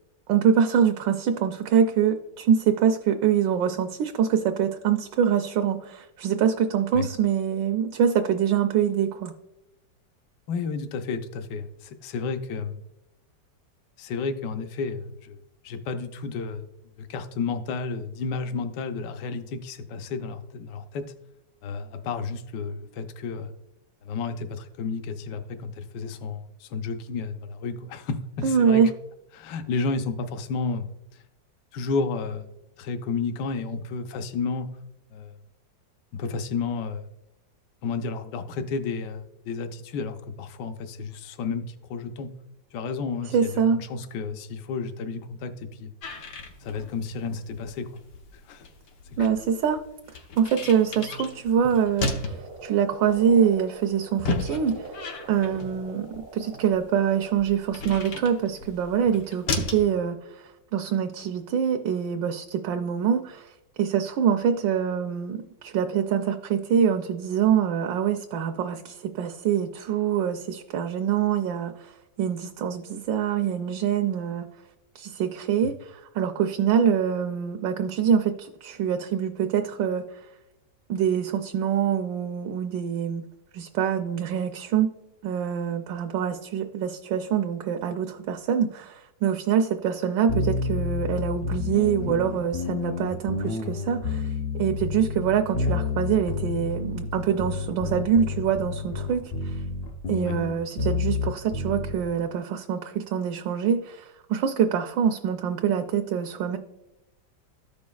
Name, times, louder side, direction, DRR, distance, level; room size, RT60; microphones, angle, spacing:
voice 1, 0.3-9.3 28.4-28.9 43.3-43.8 49.2-49.8 50.4-52.3 52.6-54.8 55.3-56.1 56.3-63.5 63.8-71.9 72.2-74.5 74.9-80.0 80.9-83.2 83.5-84.9 85.2-94.2 94.5-99.6 100.1-106.6, right 8 dB, 80° right, 4 dB, 1.3 m, -24 dB
voice 2, 10.5-12.8 14.0-15.4 15.6-16.7 17.0-21.1 21.6-23.5 24.0-28.9 29.3-30.9 31.1-31.2 31.7-32.5 32.8-34.7 35.1-35.4 36.1-37.1 37.8-42.3 42.7-45.9 46.6-47.9 48.3-48.6 49.2-49.3 92.0-92.2 100.3-100.4, left 4 dB, 70° left, 8 dB, 1.3 m, -32 dB
sound 1, 46.0-59.9, left 3 dB, 90° left, 1.6 m, -35 dB
Frog, 52.3-57.4, right 2 dB, 60° right, 0.6 m, -43 dB
sound 2, 90.3-102.1, left 4 dB, 50° left, 0.7 m, -30 dB
14.0 x 5.2 x 2.3 m, 0.87 s
omnidirectional pair, 2.0 m